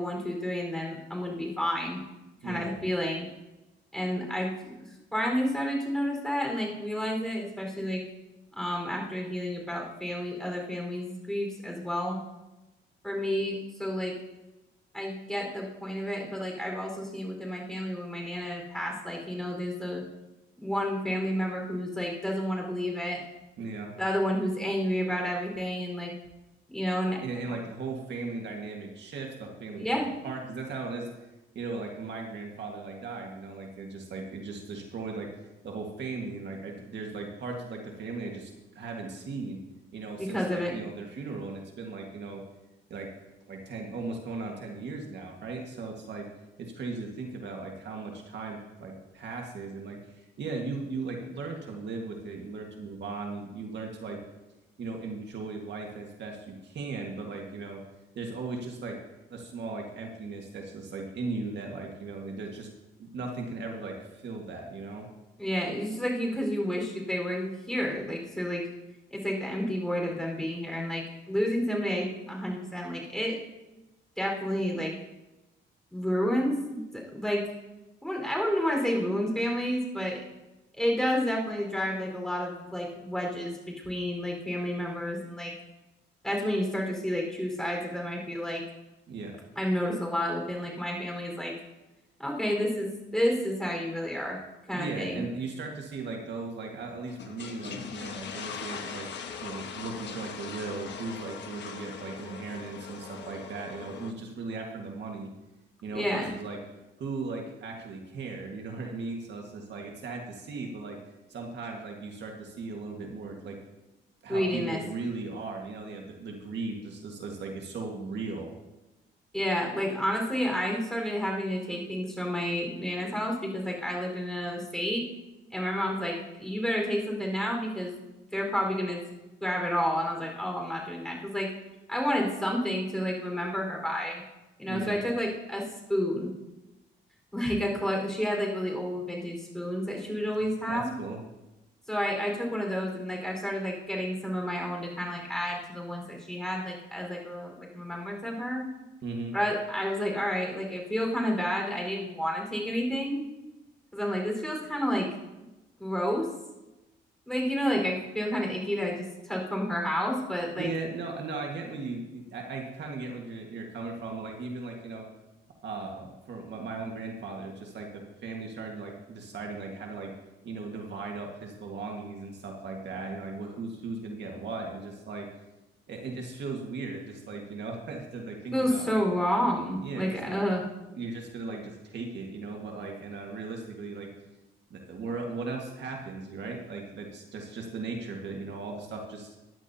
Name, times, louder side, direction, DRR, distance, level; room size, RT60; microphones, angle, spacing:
voice 1, 0.0-2.0 2.4-3.2 3.9-8.0 8.6-12.2 13.0-14.1 14.9-20.0 20.6-23.2 24.0-26.1 26.7-27.2 29.8-30.1 40.2-40.7 65.4-68.6 69.1-73.4 74.2-74.9 75.9-77.4 78.0-80.2 80.8-83.5 83.8-85.5 86.2-88.6 89.6-91.5 92.2-94.4 94.7-95.2 105.9-106.3 114.3-114.8 119.3-125.1 125.5-128.0 128.3-129.0 129.4-131.5 131.9-134.2 134.6-136.3 137.3-140.9 141.9-148.6 149.3-153.2 153.9-155.1 155.8-156.3 157.3-160.7 178.5-180.6, equal, 5° left, -1 dB, 4.6 m, -30 dB
voice 2, 23.6-23.9 27.2-31.1 31.6-35.3 35.6-39.6 39.9-42.4 42.9-43.1 43.5-46.3 46.6-54.2 54.8-57.8 58.2-59.0 59.3-62.7 63.0-65.1 89.1-89.4 94.7-99.1 99.4-105.3 105.8-106.6 107.0-111.0 111.3-113.6 114.2-118.5 134.7-135.0 140.7-141.2 149.0-149.4 160.6-165.1 165.6-170.1 170.4-175.3 175.9-179.0 179.8-180.4 180.9-184.1 184.7-189.4, right 3 dB, 60° right, 1 dB, 1.7 m, -37 dB
sound 1, 97.1-104.1, left 6 dB, 60° left, 1.3 m, -40 dB
15.5 x 11.0 x 2.8 m, 1.0 s
cardioid pair, 90°, 20 cm